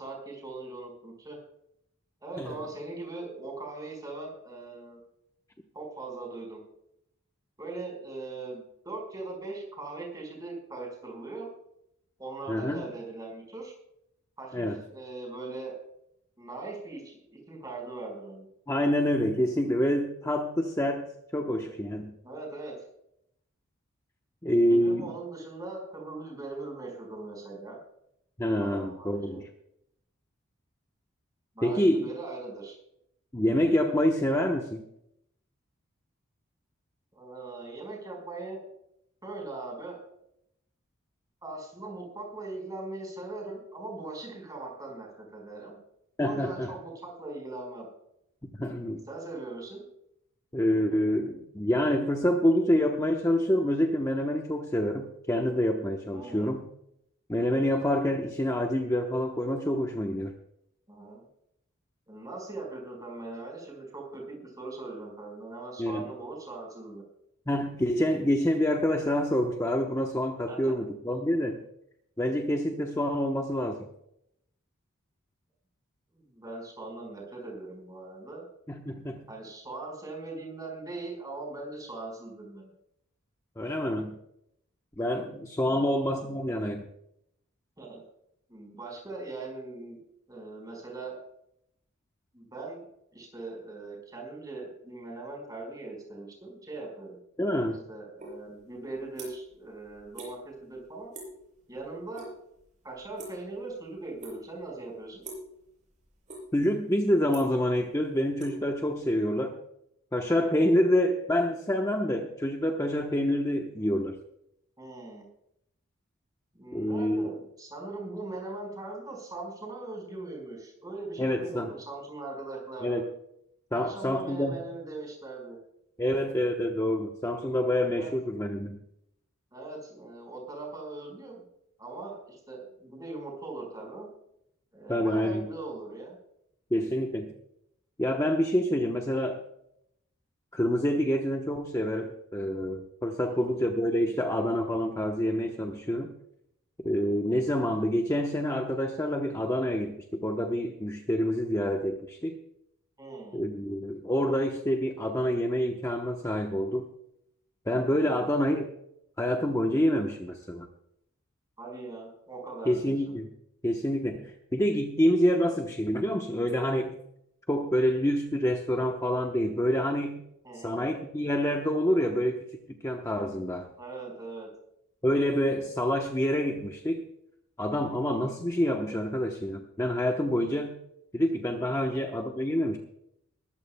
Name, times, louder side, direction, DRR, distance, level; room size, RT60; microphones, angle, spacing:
voice 1, 0.0-1.4 2.2-5.0 5.7-6.6 7.6-11.5 12.2-13.7 14.4-15.7 16.4-18.5 22.2-22.7 24.7-27.8 28.6-29.4 31.5-32.8 37.1-38.6 39.2-40.0 41.4-45.8 46.2-47.9 49.1-49.8 56.1-56.5 60.9-61.2 62.1-67.0 70.5-70.7 76.1-78.4 79.3-82.8 85.7-85.9 86.2-86.3 87.8-88.0 88.5-90.0 90.3-91.1 92.3-92.8 93.1-97.2 97.9-101.1 101.7-102.3 102.8-105.2 110.5-110.8 114.8-115.2 116.5-123.0 123.7-125.6 128.0-128.1 129.5-131.4 131.8-134.1 134.7-136.2 143.2-143.6 153.0-153.4 157.9-158.3 161.6-163.1 170.4-170.9 173.8-174.5, right 2 dB, 15° right, 0 dB, 4.7 m, -40 dB
voice 2, 12.5-12.8 14.5-14.8 18.7-22.1 24.4-25.1 28.4-29.5 31.6-32.1 33.3-34.8 46.2-46.7 48.4-49.0 50.5-56.7 57.3-60.3 65.8-66.1 67.5-71.6 72.2-73.9 78.7-79.2 83.6-84.2 85.0-86.9 97.4-97.8 106.5-109.6 110.1-114.2 116.7-117.3 121.2-121.7 122.8-123.0 123.7-124.7 126.0-128.8 134.9-135.5 136.7-137.3 138.0-139.4 140.5-146.1 146.8-152.4 153.3-156.8 157.7-158.7 159.2-160.7 162.7-163.3 163.6-167.0 167.5-170.2 170.6-172.4 172.8-173.7 175.0-177.1 177.6-180.8 181.1-182.8, equal, 15° left, 2 dB, 0.9 m, -27 dB
sound 1, 98.2-98.4 98.7-99.6 99.9-100.3 100.6-100.9 101.1-101.4 101.8-102.3 102.6-103.7 104.2-104.6 105.2-105.6 106.0-106.7 107.0-109.2, right 2 dB, 35° right, 6.8 m, -43 dB
21.0 x 14.5 x 2.2 m, 0.77 s
head